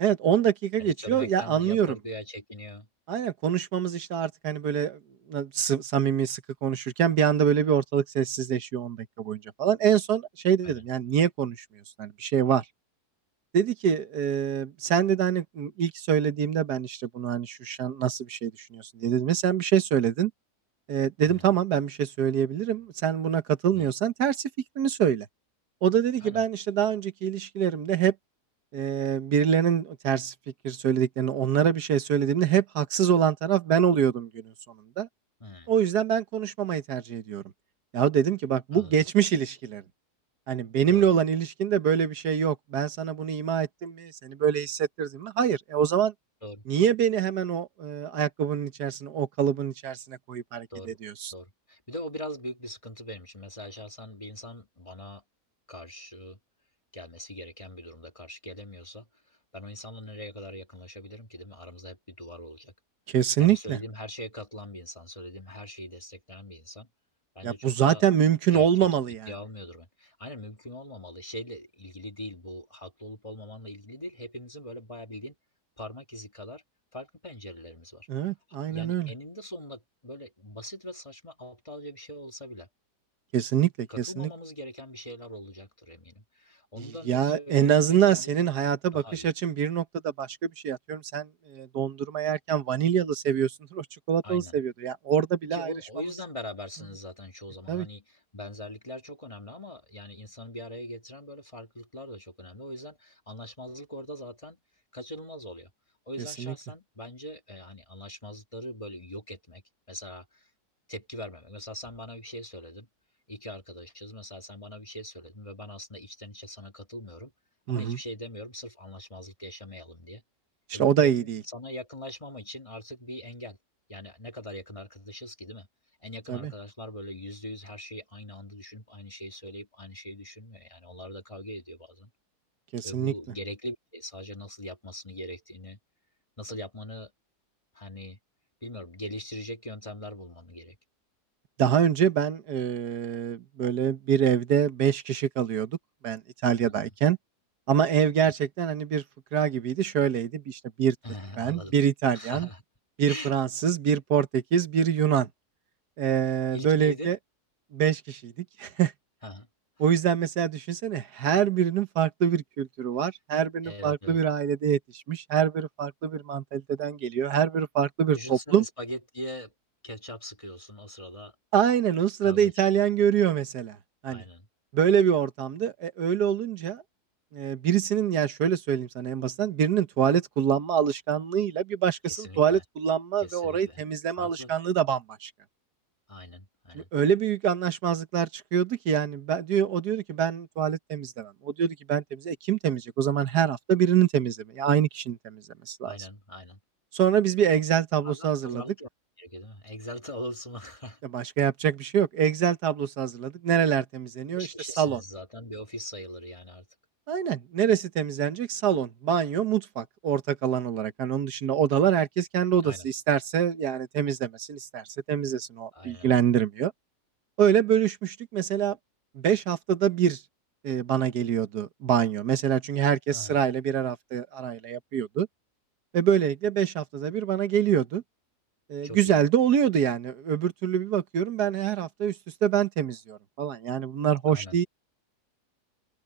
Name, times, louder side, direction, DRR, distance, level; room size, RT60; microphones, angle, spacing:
voice 1, 0.0-1.9 3.1-5.0 5.3-11.6 12.0-12.6 13.5-20.3 20.9-24.5 24.8-25.3 25.8-28.1 28.7-30.3 30.6-34.4 35.0-35.1 35.7-37.4 37.9-39.8 40.5-46.1 46.7-51.3 63.1-63.8 67.4-69.2 78.1-79.1 83.3-84.3 86.8-95.7 97.7-97.9 106.4-106.5 117.7-118.0 120.8-121.4 126.3-126.5 132.7-133.1 141.6-145.7 146.0-147.2 147.7-149.0 149.3-150.9 151.4-152.5 153.0-155.3 156.0-157.2 157.7-158.9 159.8-168.6 171.5-173.8 174.0-174.2 174.7-176.8 177.3-185.3 186.7-196.0 196.9-198.6 201.1-204.5 204.8-205.0 207.1-216.7 217.4-218.8 219.1-220.2 220.6-225.3 225.9-228.0 228.7-232.1 232.4-234.7, right 9 dB, 80° right, 1.6 m, -25 dB
voice 2, 0.8-2.9 10.6-10.9 21.2-21.5 23.7-23.9 26.2-26.4 35.4-35.7 38.7-39.0 40.9-41.1 46.4-46.6 50.7-50.9 51.3-55.2 55.7-56.4 56.9-62.7 63.4-66.9 67.4-68.0 68.5-68.9 69.3-75.4 75.8-76.6 76.9-78.1 78.7-82.7 83.9-88.3 88.9-89.3 94.2-94.6 95.5-104.6 104.9-105.7 106.1-109.6 109.9-110.5 110.9-112.9 113.3-117.3 117.7-120.2 120.7-123.6 123.9-125.7 126.0-132.1 132.8-135.8 136.4-137.1 137.7-138.2 138.6-140.8 146.6-146.9 151.0-151.7 152.1-152.6 153.1-153.3 156.5-157.1 159.2-159.5 163.6-164.2 168.1-169.5 169.8-171.4 172.2-172.8 174.0-174.5 182.0-182.6 183.2-183.8 184.2-184.5 186.1-186.9 195.8-196.6 197.9-198.9 199.2-201.0 204.3-206.6 212.6-212.8 215.7-216.1 223.1-223.4 228.8-229.2 234.3-234.7, equal, 20° left, 2.0 m, -41 dB
open air
omnidirectional pair, 1.7 m